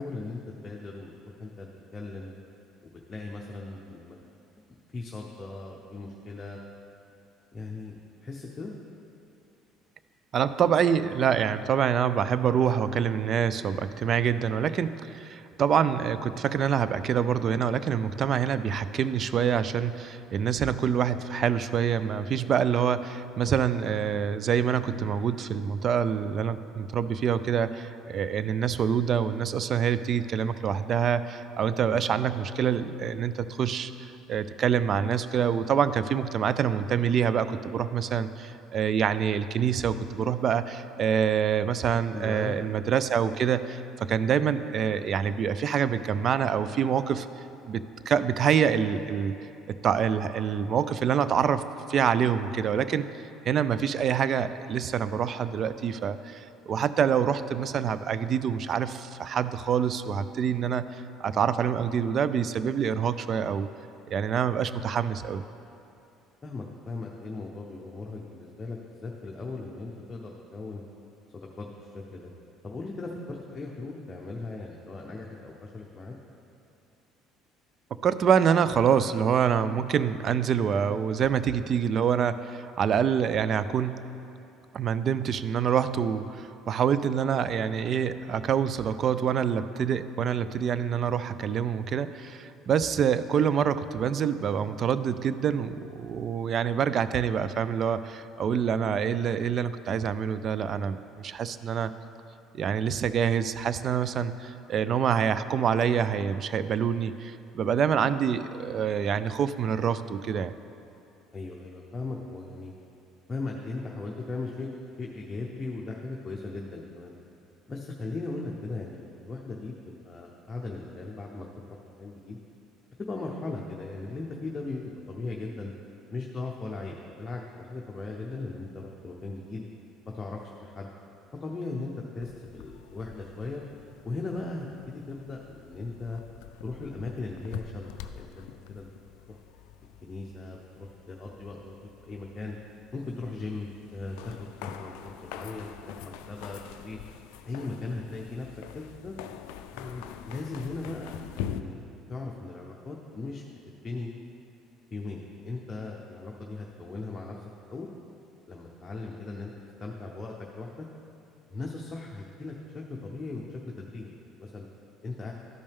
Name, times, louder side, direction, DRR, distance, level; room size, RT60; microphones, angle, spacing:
voice 1, 0.0-1.7 1.9-2.3 2.8-4.3 4.9-6.6 7.5-8.0 8.2-8.7 31.9-32.3 42.1-42.6 66.4-70.8 71.3-72.3 72.6-76.2 111.3-112.7 113.3-114.7 115.0-117.1 117.7-122.4 123.0-125.7 126.1-129.6 130.0-130.9 131.4-133.6 134.0-136.2 136.6-138.9 139.3-139.4 140.0-141.7 142.0-142.5 142.9-147.0 147.4-148.5 148.7-149.2 149.7-151.8 152.1-153.4 153.8-154.1 154.9-157.4 157.6-157.9 158.5-159.5 159.8-160.9 161.5-164.6 165.0-165.3, left 3 dB, 30° left, -2 dB, 0.7 m, -38 dB
voice 2, 10.3-49.4 49.7-51.6 51.9-53.1 53.5-63.7 64.1-65.4 78.0-84.0 84.7-101.9 102.5-110.5, right 8 dB, 50° right, 14 dB, 0.3 m, -26 dB
sound 1, 132.2-151.6, left 9 dB, 85° left, 0.3 m, -44 dB
12.5 x 5.3 x 3.5 m, 2.7 s
supercardioid pair, 85°, 0 cm